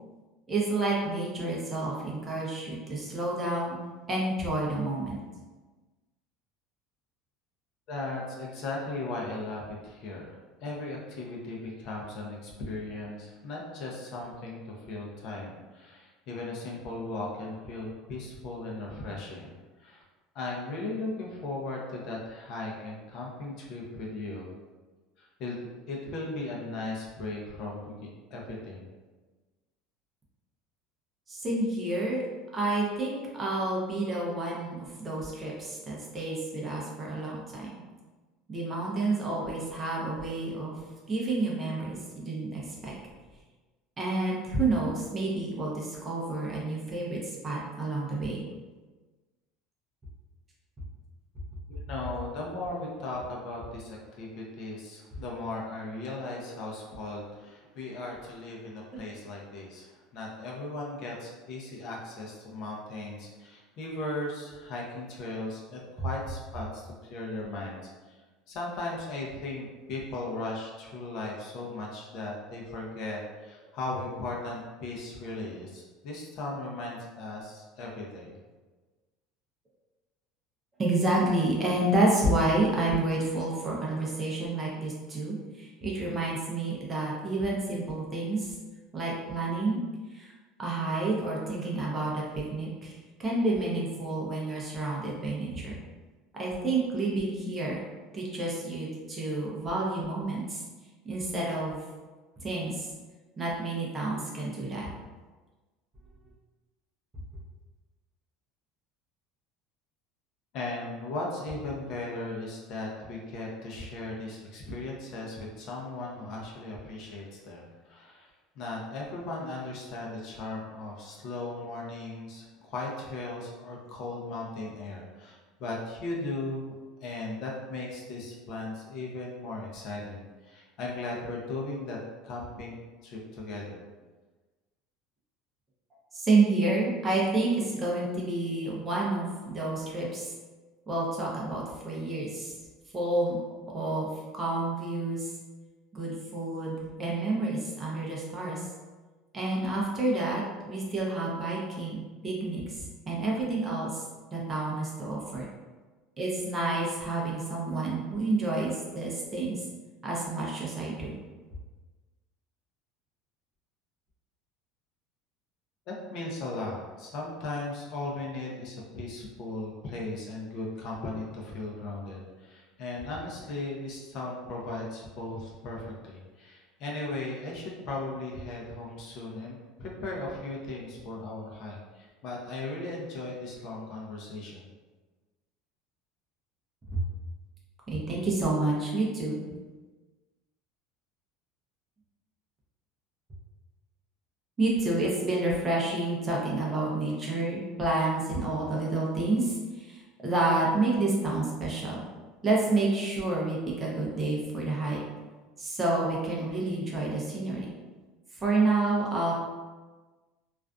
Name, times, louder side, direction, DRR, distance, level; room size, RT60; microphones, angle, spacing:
voice 1, 0.5-3.8 4.1-5.2 31.3-32.2 32.5-37.8 38.5-40.7 41.1-42.9 44.0-48.4 58.9-59.0 80.8-88.5 88.9-89.8 90.1-90.3 90.6-95.8 96.3-97.8 98.1-100.6 101.0-101.8 102.4-102.9 103.4-104.9 136.1-140.3 140.9-142.5 142.9-143.4 143.7-144.1 144.3-145.3 145.9-148.7 149.3-154.0 154.3-155.5 156.2-159.6 160.0-161.2 186.9-187.0 187.9-189.4 194.6-202.0 202.4-205.0 205.6-207.7 208.4-209.3, right 2 dB, 20° right, -4 dB, 0.5 m, -29 dB
voice 2, 7.9-19.5 19.8-20.0 20.3-24.5 25.2-28.9 51.7-66.8 67.1-68.2 68.5-78.3 110.5-118.3 118.6-126.8 127.0-132.0 132.2-133.8 165.9-184.6, left 2 dB, 55° left, -2 dB, 0.5 m, -37 dB
2.4 x 2.4 x 2.2 m, 1.3 s
cardioid pair, 145°, 0 cm